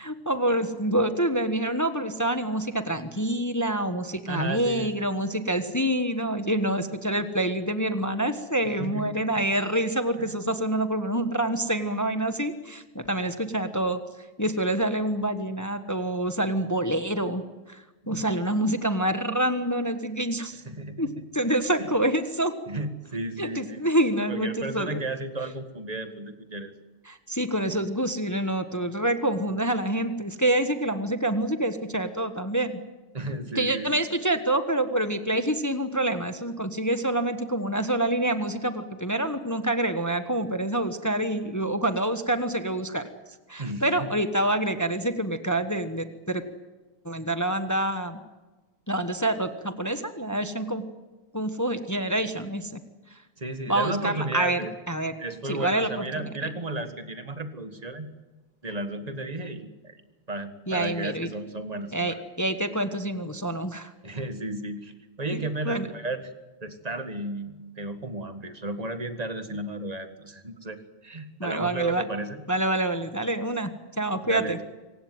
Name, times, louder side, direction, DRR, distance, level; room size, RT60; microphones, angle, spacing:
voice 1, 0.0-14.0 14.4-20.6 21.0-22.5 23.4-25.0 27.1-32.8 33.5-43.0 43.5-46.4 47.0-48.2 48.9-50.8 51.3-52.8 53.7-54.6 54.9-55.1 55.5-55.9 56.2-56.3 60.7-61.3 61.9-63.9 65.3-65.9 71.4-72.0 72.5-73.7 74.0-74.6, right 1 dB, 15° left, 9 dB, 0.7 m, -27 dB
voice 2, 4.3-5.1 8.6-9.4 10.2-10.3 18.0-18.3 20.6-21.2 21.8-21.9 22.7-23.8 24.3-26.7 33.1-34.1 43.6-44.1 53.4-54.7 55.2-58.1 58.6-60.0 60.3-62.2 64.0-66.3 66.6-72.4 74.2-74.6, right 2 dB, 20° right, 9 dB, 1.5 m, -34 dB
26.0 x 16.0 x 9.4 m, 1.2 s
omnidirectional pair, 2.4 m